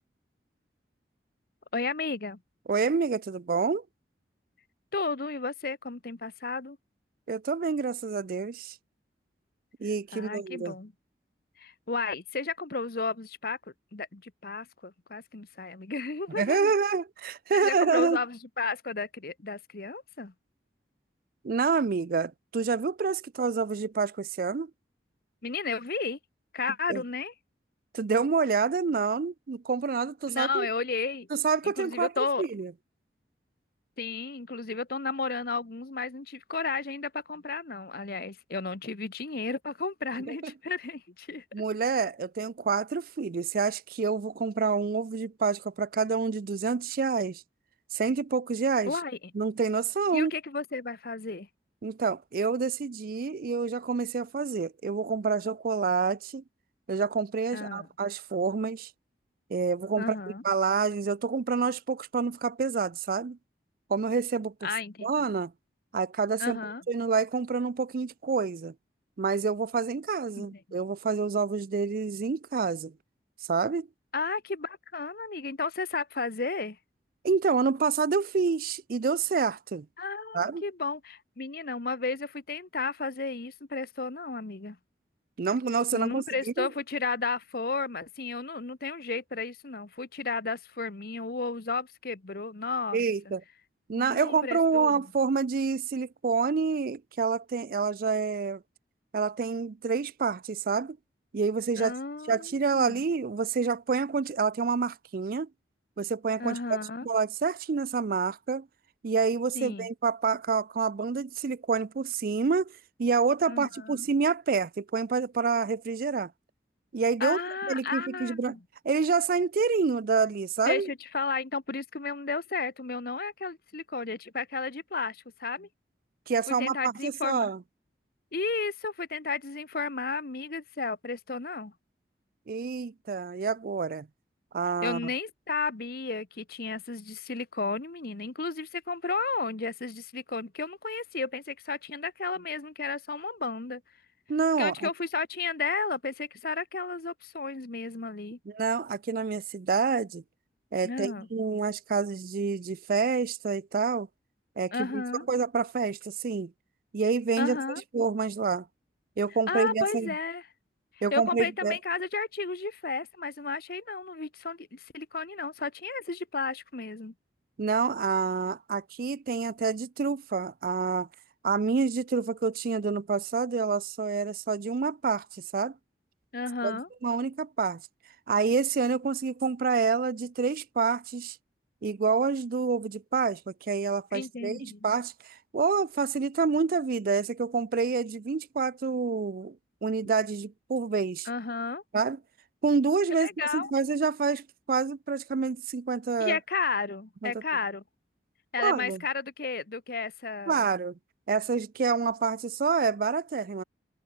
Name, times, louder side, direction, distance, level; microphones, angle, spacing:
voice 1, 1.7-2.4 4.9-6.8 10.1-10.9 11.6-13.6 13.9-16.7 17.5-20.3 25.4-26.2 26.5-27.3 30.3-31.3 31.6-32.5 34.0-41.4 48.9-49.2 50.1-51.5 57.5-57.9 60.0-60.4 64.6-65.1 66.4-66.8 70.4-70.8 74.1-76.8 80.0-84.8 85.9-93.0 93.9-95.0 101.8-103.0 106.4-107.1 109.5-109.9 113.5-114.1 117.2-118.6 120.7-125.7 126.5-127.5 128.3-131.7 134.8-143.8 144.6-148.4 150.8-151.3 154.7-155.3 157.4-157.8 159.5-160.4 161.1-167.1 176.3-176.9 184.1-184.8 190.0-190.1 191.3-191.8 193.2-193.7 196.2-197.8 198.5-200.7, left 4 dB, 55° left, 1.0 m, -33 dB
voice 2, 2.7-3.8 7.3-8.8 9.8-10.7 16.3-18.2 21.4-24.7 26.9-27.0 27.9-30.7 31.3-32.1 32.4-32.7 40.3-40.4 41.5-47.4 47.9-48.9 49.3-50.3 51.8-56.4 56.9-58.9 59.5-60.2 60.4-63.4 63.9-64.5 65.0-65.5 65.9-66.6 66.9-68.7 69.2-72.9 73.5-73.9 77.2-79.9 80.3-80.6 85.4-86.2 86.6-86.7 92.9-93.4 93.9-98.6 99.1-101.0 101.3-101.9 102.3-105.5 106.0-108.7 109.0-112.7 113.0-116.3 116.9-117.4 117.7-118.6 118.8-120.9 126.3-127.6 132.5-134.1 134.5-135.0 144.3-144.9 148.5-150.2 150.7-154.1 154.6-155.0 155.3-156.5 156.9-157.6 157.9-158.6 159.2-160.1 161.0-161.8 167.6-171.1 171.4-175.7 176.6-176.7 177.0-177.8 178.3-181.4 181.8-183.4 183.7-189.6 189.8-191.3 191.9-192.2 192.6-196.4 197.2-197.3 198.6-199.0 200.5-200.9 201.3-203.6, right 5 dB, 55° right, 0.4 m, -27 dB
head